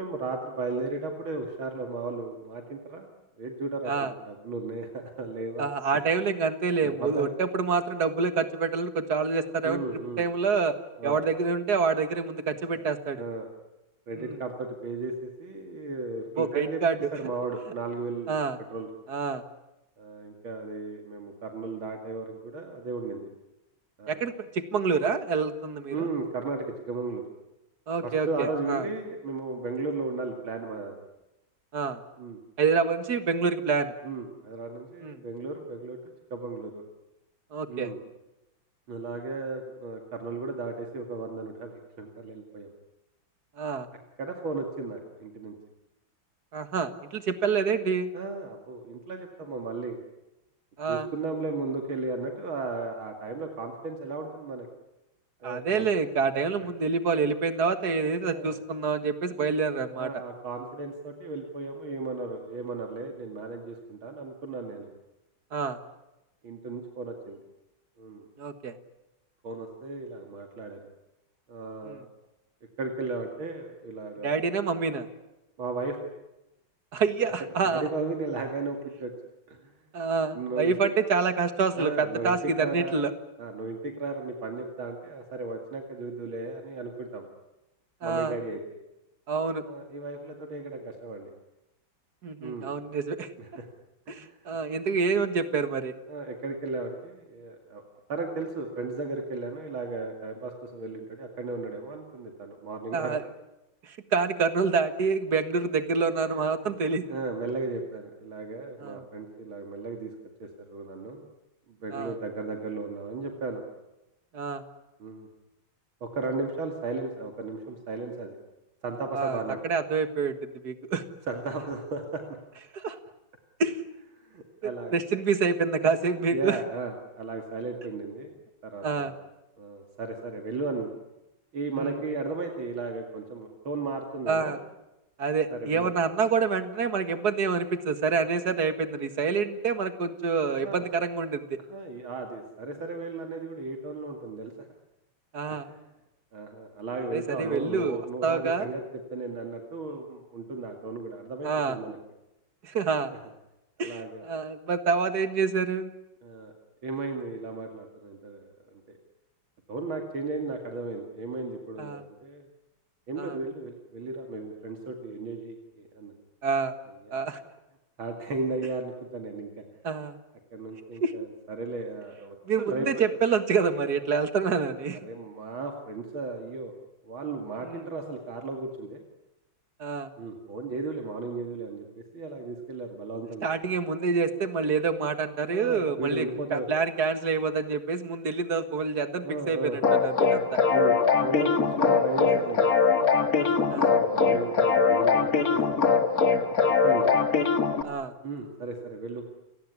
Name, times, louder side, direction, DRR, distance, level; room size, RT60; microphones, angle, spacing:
voice 1, 0.0-3.1 3.4-6.1 6.8-7.3 9.6-10.3 11.0-11.2 12.7-12.9 13.2-13.5 14.1-16.8 17.1-18.4 18.7-18.9 20.0-23.3 24.0-24.2 25.9-27.2 28.0-31.0 32.2-32.4 34.0-36.0 36.3-36.8 37.7-38.0 38.9-42.7 44.2-45.6 48.1-50.0 50.9-54.7 55.4-55.9 58.2-58.6 59.9-64.9 66.4-67.4 68.0-68.2 69.4-70.8 71.5-72.1 72.8-74.3 75.6-76.1 77.6-79.1 79.5-79.7 80.3-80.7 81.7-83.0 83.4-87.3 88.0-88.6 89.6-91.3 92.4-92.7 93.4-93.7 94.1-94.6 96.1-97.8 98.1-103.2 107.1-110.1 110.4-111.3 111.7-113.6 115.0-115.3 116.0-118.4 118.8-119.6 121.3-122.2 124.2-125.0 126.3-128.4 128.6-129.1 129.6-130.9 131.5-134.5 135.5-135.9 138.1-138.2 140.6-140.8 141.6-144.5 145.5-145.9 146.3-152.0 153.1-153.2 153.8-154.2 156.2-156.5 156.8-159.0 159.7-162.5 163.1-166.1 167.0-167.2 168.0-169.6 170.5-173.0 175.0-176.7 177.0-179.0 180.2-183.5 185.5-186.7 189.2-189.8 190.7-196.1 196.8-197.2 198.2-199.2, right 3 dB, 85° right, 3 dB, 3.2 m, -35 dB
voice 2, 5.6-9.8 10.2-10.8 11.0-13.2 14.2-14.4 16.4-17.1 18.3-18.6 19.1-19.4 24.1-26.1 27.9-28.9 31.7-32.0 32.6-33.9 35.0-35.2 37.5-37.9 43.6-43.9 46.5-48.1 50.8-51.1 55.4-60.1 65.5-65.8 68.4-68.7 71.8-72.0 74.2-75.1 76.9-77.8 79.9-83.1 88.0-88.4 89.3-89.6 92.2-93.3 94.1-95.9 102.9-103.2 103.8-107.1 108.8-109.0 111.9-112.1 114.3-114.6 119.1-121.0 122.7-123.0 123.6-123.8 124.9-126.6 128.8-129.1 131.8-132.0 134.3-134.6 135.2-141.6 145.3-145.7 147.1-148.7 151.4-151.8 152.6-153.1 153.8-155.9 161.8-162.0 163.2-163.4 166.4-166.7 167.1-167.4 169.8-170.2 171.0-171.1 172.5-175.0 177.6-177.9 179.8-180.1 183.4-186.3 186.5-190.6 191.9-192.0 193.7-193.9 197.8-198.1, right 5 dB, 55° right, 10 dB, 2.1 m, -27 dB
sound 1, 189.8-197.8, left 5 dB, 50° left, 2.2 m, -22 dB
29.5 x 18.5 x 9.7 m, 0.95 s
omnidirectional pair, 2.2 m